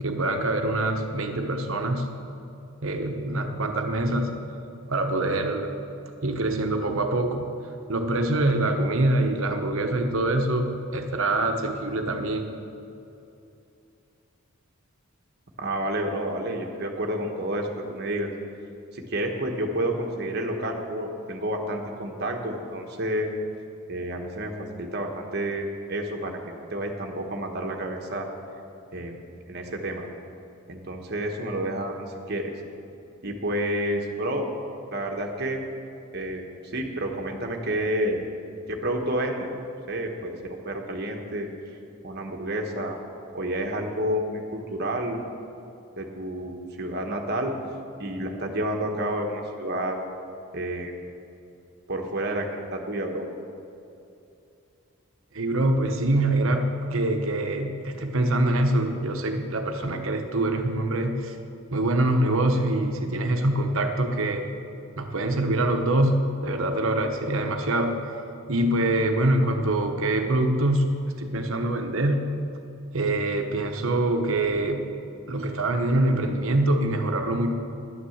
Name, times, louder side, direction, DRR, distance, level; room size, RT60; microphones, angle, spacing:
voice 1, 0.0-2.1 2.8-4.4 4.9-5.7 6.2-7.5 7.9-12.5 55.3-61.4 61.7-64.4 65.0-68.1 68.5-70.8 71.2-72.2 72.9-74.8 75.3-77.5, right 1 dB, 65° right, 5 dB, 1.0 m, -24 dB
voice 2, 15.6-18.3 18.9-23.3 23.9-28.3 28.9-30.1 30.7-32.5 33.2-34.5 34.9-35.6 36.1-36.5 36.7-38.2 38.7-39.5 39.9-41.5 42.0-43.0 43.3-45.2 46.0-47.5 48.0-49.9 50.5-50.9 51.9-53.2, right 1 dB, 45° right, 2 dB, 1.3 m, -30 dB
10.5 x 9.7 x 7.2 m, 2.7 s
head